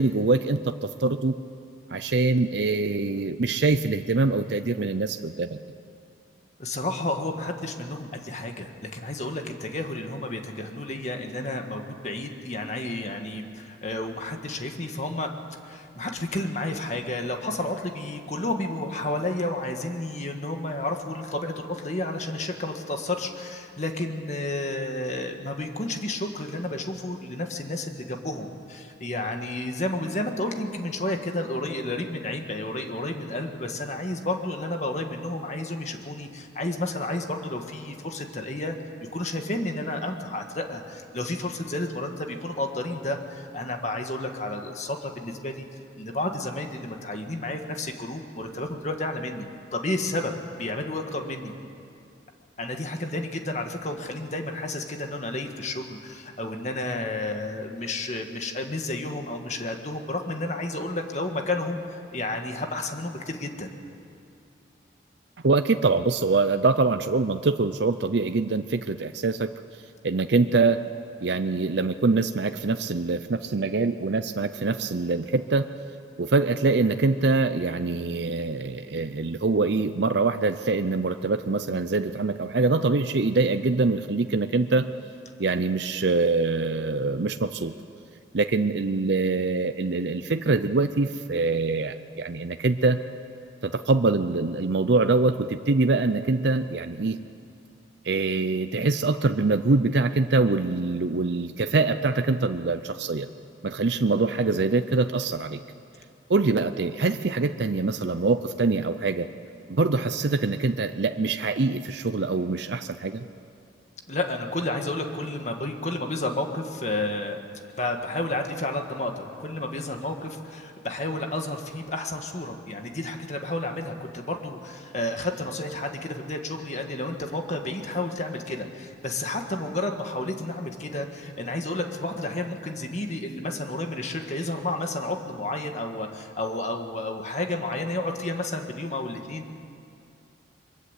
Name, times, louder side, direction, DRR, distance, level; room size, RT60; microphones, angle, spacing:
voice 1, 0.0-1.3 1.9-5.6 65.4-69.5 70.0-70.8 71.2-75.7 76.2-84.9 85.4-87.7 88.3-93.0 93.6-97.2 98.0-103.3 103.6-105.6 106.3-109.3 109.7-113.2, right 3 dB, 70° right, 9 dB, 0.6 m, -24 dB
voice 2, 6.6-15.3 15.6-38.8 39.1-45.6 46.0-50.3 50.6-51.5 52.6-63.7 114.1-117.4 117.8-139.5, left 2 dB, 40° left, 5 dB, 1.8 m, -31 dB
23.0 x 21.5 x 8.3 m, 2.5 s
head